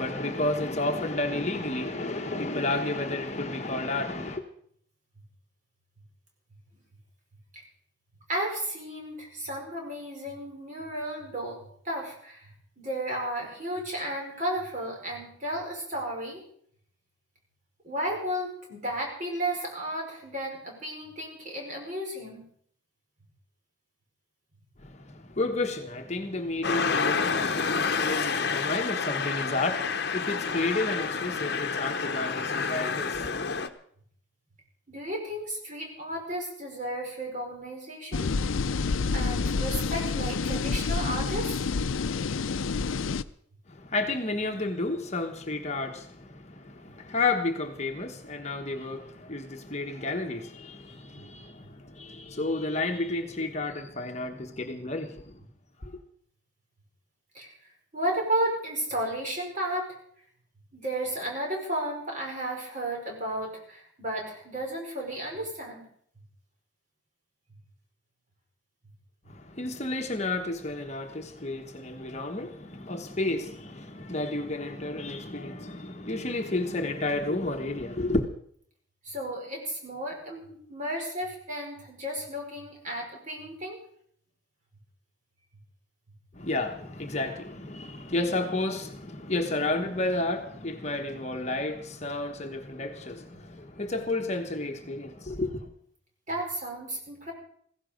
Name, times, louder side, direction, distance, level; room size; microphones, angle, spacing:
voice 1, 0.0-4.4 24.8-33.6 43.7-55.4 55.8-56.0 69.3-78.2 86.3-95.7, left 2 dB, 35° left, 1.2 m, -31 dB
voice 2, 8.3-11.6 11.8-16.4 17.8-22.5 34.9-38.8 39.1-41.6 57.3-57.5 57.9-59.9 60.7-65.9 79.0-83.8 96.3-97.3, right 1 dB, 40° right, 5.2 m, -33 dB
sound 1, 26.6-33.7, left 5 dB, 55° left, 1.0 m, -29 dB
sound 2, 38.1-43.2, left 4 dB, 90° left, 0.6 m, -28 dB
16.0 x 15.5 x 5.1 m
head